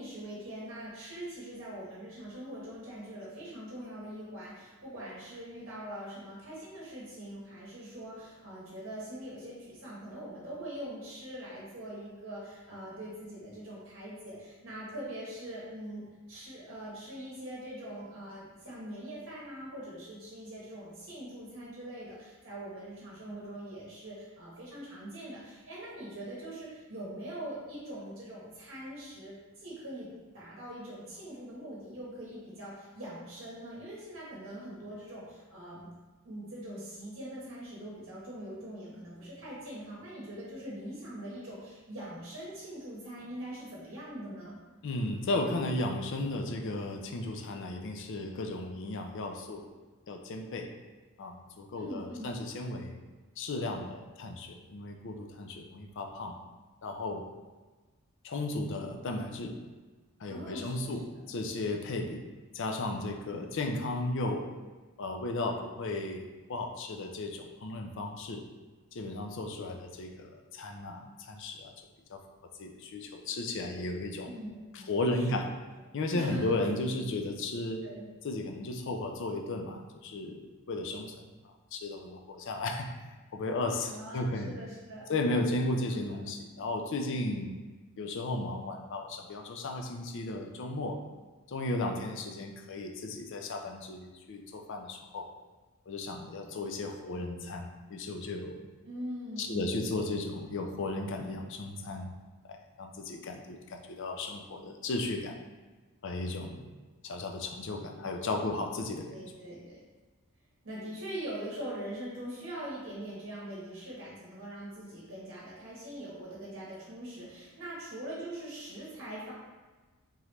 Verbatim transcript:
食为天，那吃其实在我们日常生活中占据了非常重要的一环。不管是遇到了什么开心的事情，还是说呃觉得心里有些沮丧，可能我们都会用吃来做一个呃对自己的这种排解。那特别是嗯吃呃吃一些这种呃像年夜饭啊，或者是吃一些这种庆祝餐之类的，在我们日常生活中也是呃非常常见的。哎，那你觉得就是有没有一种这种餐食，既可以达到一种庆祝的目的，又可以比较养生呢？因为现在可能很多这种呃嗯这种席间的餐食都比较重油重盐，可能不是太健康。那你觉得就是理想的一种养生庆祝餐应该是怎么样的呢？嗯，在我看来，养生的这个庆祝餐呢，一定是各种营养要素要兼备啊，足够的膳食纤维，适量的碳水，因为过度碳水容易发胖，然后充足的蛋白质，还有维生素这些配比，加上这个健康又呃味道不会不好吃的这种烹饪方式，基本上做出来的这个餐啊、餐食啊，就比较符合自己的需求，吃起来也有一种活人感。因为现在很多人就是觉得吃自己可能就凑合做一顿嘛，就是为了生存啊，吃了能活下来，会不会饿死？对不对？所以没有兼顾这些东西。然后最近有时候忙完吧，比方说上个星期的周末，终于有两天的时间可以自己在下班之余去做饭的时候，我就想要做一些活人餐，于是我就试着去做这种有活人感的养生餐，来让自己感觉感觉到生活的秩序感和一种小小的成就感，还有照顾好自己的感觉。对对对。那的确有的时候人生中需要一点点这样的仪式感，才能够让自己更加的开心，也活得更加的充实。那除了就是食材方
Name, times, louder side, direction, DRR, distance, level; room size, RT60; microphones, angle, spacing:
voice 1, 0.0-35.9 36.2-44.6 51.8-52.5 60.3-61.0 74.3-75.4 76.1-76.5 77.8-78.1 83.9-85.1 86.1-86.2 98.8-100.0 108.4-108.6 109.1-109.8 110.6-119.3, right 1 dB, 55° right, -6 dB, 0.9 m, -42 dB
voice 2, 44.8-49.7 50.1-50.7 51.2-52.9 53.4-56.4 56.8-57.2 58.2-59.6 60.2-62.2 62.5-64.5 65.0-68.4 68.9-71.7 72.1-72.2 72.6-74.3 74.7-75.5 75.9-77.9 78.2-81.1 81.7-82.9 83.3-84.5 85.1-87.6 88.0-91.0 91.5-95.3 95.9-98.6 99.4-102.1 102.5-105.4 106.0-106.6 107.0-109.1, left 2 dB, 55° left, 4 dB, 0.4 m, -35 dB
3.7 x 3.0 x 3.2 m, 1.3 s
head